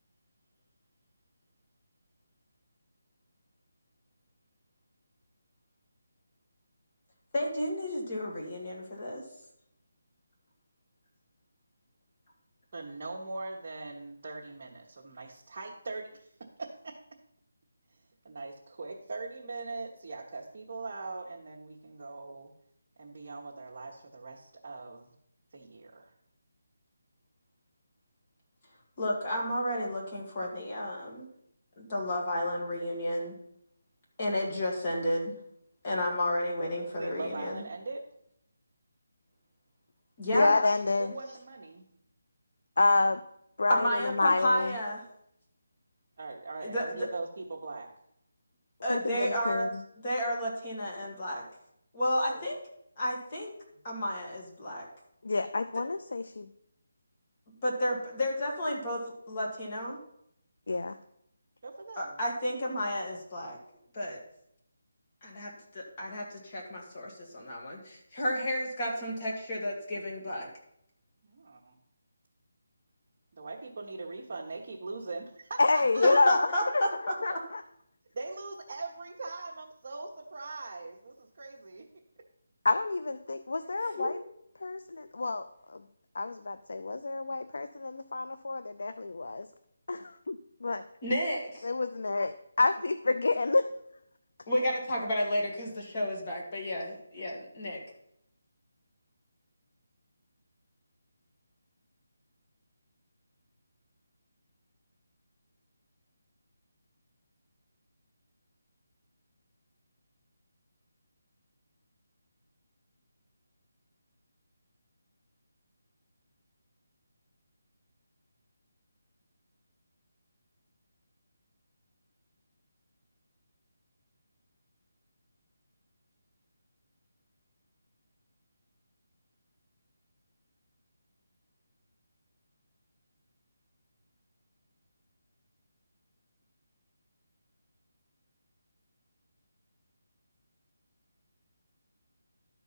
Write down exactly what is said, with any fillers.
They do need to do a reunion for this. But no more than thirty minutes. So nice tight thirty. A nice quick thirty minutes. Yeah, cuss people out, and then we can go and be on with our lives for the rest of the year. Look, I'm already looking for the um the Love Island reunion, and it just ended, and I'm already waiting for the Wait, Love Island reunion. ended? Yeah, Yeah, it Who ended. won the money? Uh, Brian Amaya and Miley. Papaya. Are, are The, any of the, those people black? uh, they They are can. they are Latina and black. Well, I think I think Amaya is black, Yeah, I Th- want to say she. but they're they're definitely both Latino. Yeah. Good for Uh, them. I think Amaya is black, but I'd have to I'd have to check my sources on that one. Her hair's got some texture that's giving black. Oh. The white people need a refund. They keep losing. Hey, yeah. They lose every time. I'm so surprised. This is crazy. I don't even think was there a white person in, well, uh, I was about to say, was there a white person in the Final Four? There definitely was. But Nick, it was Nick. I be forgetting. we got to talk about it later because the show is back. But yeah, yeah, Nick.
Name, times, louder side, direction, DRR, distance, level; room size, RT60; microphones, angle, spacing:
voice 1, 7.3-9.2 29.0-31.3 31.8-33.4 34.2-35.3 35.8-37.6 40.2-40.6 43.7-45.1 46.6-47.1 48.8-49.7 50.0-51.4 51.9-52.6 53.0-53.5 53.8-54.9 57.6-60.0 62.0-63.6 63.9-64.2 65.2-70.5 76.0-76.6 77.1-77.4 83.8-84.1 91.0-91.7 94.5-97.8, left 1 dB, 30° left, -2 dB, 2.1 m, -32 dB
voice 2, 12.7-16.3 16.6-17.0 18.2-22.5 23.0-25.1 25.5-26.1 36.9-38.0 41.0-41.9 46.2-47.9 52.3-52.5 61.6-62.2 71.2-71.7 73.3-76.2 78.1-81.9, right 3 dB, 40° right, -4 dB, 1.3 m, -41 dB
voice 3, 40.3-41.1 42.8-43.2 43.6-44.8 48.9-49.8 55.2-56.5 60.7-61.0 75.6-76.8 77.2-77.6 82.6-84.2 84.6-85.8 86.1-89.5 89.9-90.8 91.6-92.3 92.6-93.7, left 3 dB, 70° left, 10 dB, 0.5 m, -28 dB
12.0 x 4.5 x 5.7 m, 0.74 s
hypercardioid pair, 170°, 0 cm